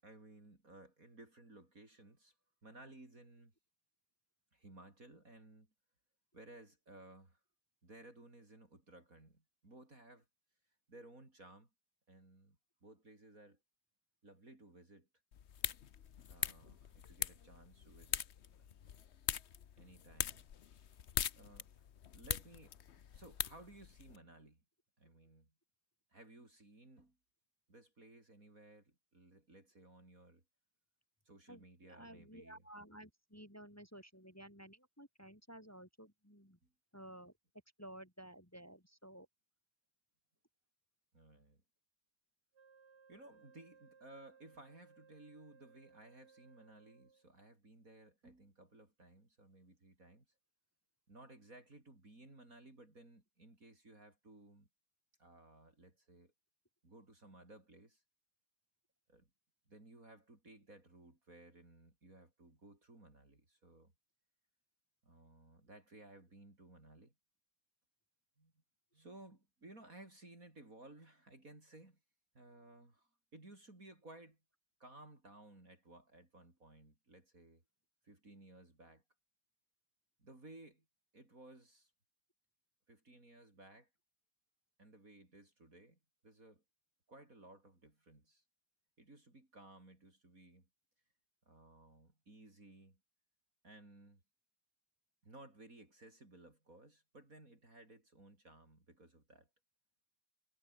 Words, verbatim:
I mean, uh, in different locations. Manali is in Himachal, and whereas uh, Dehradun is in Uttarakhand. Both have their own charm, and both places are lovely to visit uh, if you get a chance to visit anytime. Uh, Let me. So, how do you see Manali? I mean, have you seen this place anywhere? Let- Let's say on your social Like, media, uh, maybe. yeah, I've seen on my social media, and many of my friends has also mm, uh, explored that there. So Right. You know, the uh, if I have to tell you the way I have seen Manali, so I have been there, I think, couple of times or maybe three times. Not exactly to be in Manali, but then in case you have to, uh, let's say, go to some other place, uh, then you have to take that route wherein you have to go through Manali. So uh, that way I have been to Manali. So, you know, I have seen it evolve, I can say. Uh, it used to be a quite calm town at one, at one point, let's say fifteen years back. The way it was fifteen years back and the way it is today, there's a quite a lot of difference. It used to be calm, it used to be uh, easy and not very accessible, of course, but then it had its own charm because of that.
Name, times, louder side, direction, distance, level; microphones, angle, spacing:
voice 1, 0.0-2.4 2.6-3.5 4.5-5.7 6.3-7.4 7.8-10.3 10.9-11.7 12.1-13.6 14.2-15.1 16.3-18.3 18.5-18.7 19.8-20.5 21.3-21.7 22.1-24.6 25.0-25.5 26.1-27.2 27.7-30.4 31.3-32.6 36.6-36.7 41.1-41.6 43.1-50.3 51.1-54.7 55.2-56.3 56.8-58.0 59.1-59.3 59.7-63.9 65.0-67.1 68.4-68.5 68.9-72.0 72.3-74.4 74.8-77.6 78.0-79.0 80.2-80.9 81.1-81.9 82.9-83.9 84.8-86.6 87.1-88.4 89.0-90.7 91.5-93.0 93.6-94.2 95.2-99.5, right 2 dB, 35° right, 5.6 m, -58 dB
sound 1, 15.3-24.2, left 9 dB, 85° left, 0.6 m, -42 dB
voice 2, 31.5-36.6 36.9-37.3 37.8-39.3, right 1 dB, 5° left, 5.5 m, -54 dB
Wind instrument woodwind instrument, 42.5-47.3, right 5 dB, 85° right, 4.1 m, -65 dB
omnidirectional pair, 2.4 m